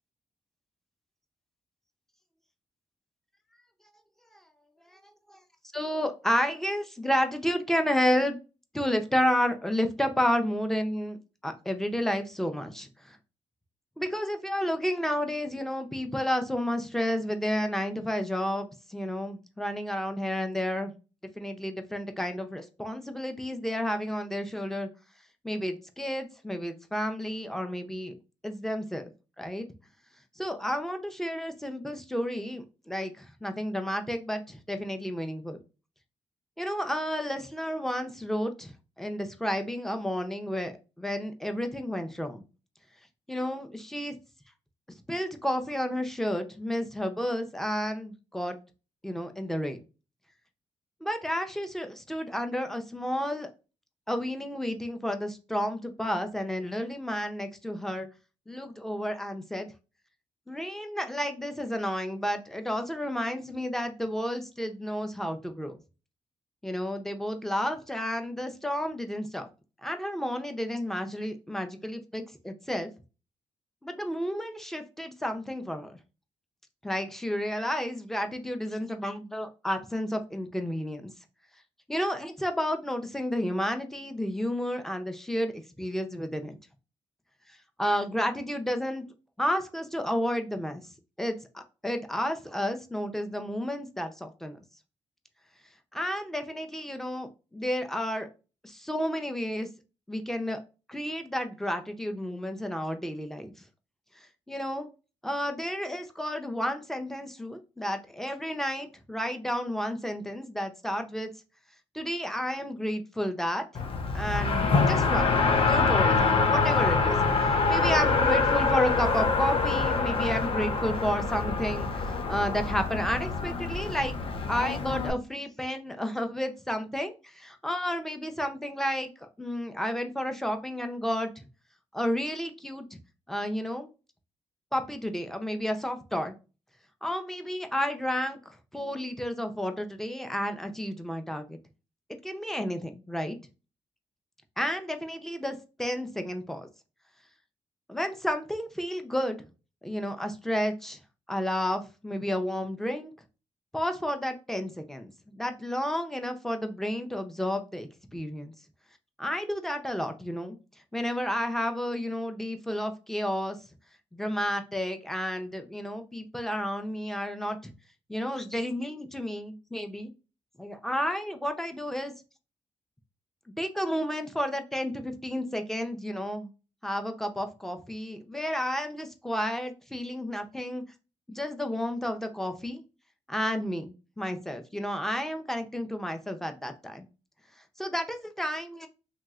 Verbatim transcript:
So I guess gratitude can help to lift our lift up our mood in uh, everyday life so much. Because if you are looking nowadays, you know, people are so much stressed with their nine to five jobs, you know, running around here and there. Definitely different kind of responsibilities they are having on their shoulder. Maybe it's kids, maybe it's family, or maybe it's themselves, right? So I want to share a simple story, like nothing dramatic, but definitely meaningful. You know, a listener once wrote in describing a morning where when everything went wrong. You know, she s- spilled coffee on her shirt, missed her bus, and got, you know, in the rain. But as she stu- stood under a small awning waiting for the storm to pass, an elderly man next to her looked over and said, "Rain like this is annoying, but it also reminds me that the world still knows how to grow." You know, they both laughed and the storm didn't stop. And her morning didn't magically, magically fix itself, but the moment shifted something for her. Like she realized gratitude isn't about the absence of inconvenience. You know, it's about noticing the humanity, the humor, and the shared experience within it. Uh, gratitude doesn't ask us to avoid the mess. It's it asks us notice the moments that soften us. And definitely, you know, there are so many ways we can uh, create that gratitude moments in our daily life. You know, uh, there is called one sentence rule that every night write down one sentence that starts with today I am grateful that, and just one. Don't overthink, whatever it is. Maybe I'm grateful for a cup of coffee, maybe I'm grateful for something uh, that happened unexpectedly, like I got a free pen uh, with something, or maybe something like mm, I went for a shopping and got a really cute, uh, you know, puppy today, or maybe a soft toy. Or maybe I drank four liters of water today and achieved my target. It can be anything, right? And definitely this ten second pause. When something feel good, you know, a stretch, a laugh, maybe a warm drink, pause for that ten seconds. That long enough for the brain to absorb the experience. I do that a lot, you know. Whenever I have a, you know, day full of chaos, dramatic, and, you know, people around me are not, you know, very mean to me, maybe. Like, I, what I do is take a moment for that ten to fifteen second, you know, have a cup of coffee where I am just quiet, feeling nothing, just the warmth of the coffee and me, myself. You know, I am connecting to myself at that time. So that is the time.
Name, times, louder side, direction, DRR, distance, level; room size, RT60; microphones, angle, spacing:
voice 1, 5.7-8.4 8.7-11.2 11.4-13.2 14.0-20.9 21.4-24.9 25.4-28.1 28.4-29.1 29.4-29.7 30.4-35.6 36.6-42.4 43.3-44.2 45.1-48.6 49.0-49.8 51.0-53.5 54.1-58.1 58.5-59.7 60.5-65.8 66.6-69.5 69.8-72.9 73.8-76.0 76.8-81.1 81.9-86.6 87.5-89.0 89.4-90.9 91.2-94.6 95.9-98.3 98.6-99.7 100.1-100.6 100.9-103.5 104.2-104.9 105.2-111.3 111.9-113.6 114.1-124.1 124.5-131.5 131.9-133.0 133.3-133.9 134.7-136.3 137.0-141.6 142.2-143.4 144.6-146.7 147.9-149.5 149.8-151.0 151.3-153.1 153.7-158.5 159.2-160.6 160.9-163.6 164.1-167.7 168.1-170.1 170.6-172.1 173.6-176.5 176.8-180.8 181.3-182.8 183.3-187.0 187.8-188.9, equal, 5° left, 6 dB, 0.6 m, -31 dB
Race car auto racing, 113.7-125.1, left 4 dB, 55° left, 0.6 m, -25 dB
2.9 x 2.7 x 2.4 m, 0.31 s
cardioid pair, 70°, 11 cm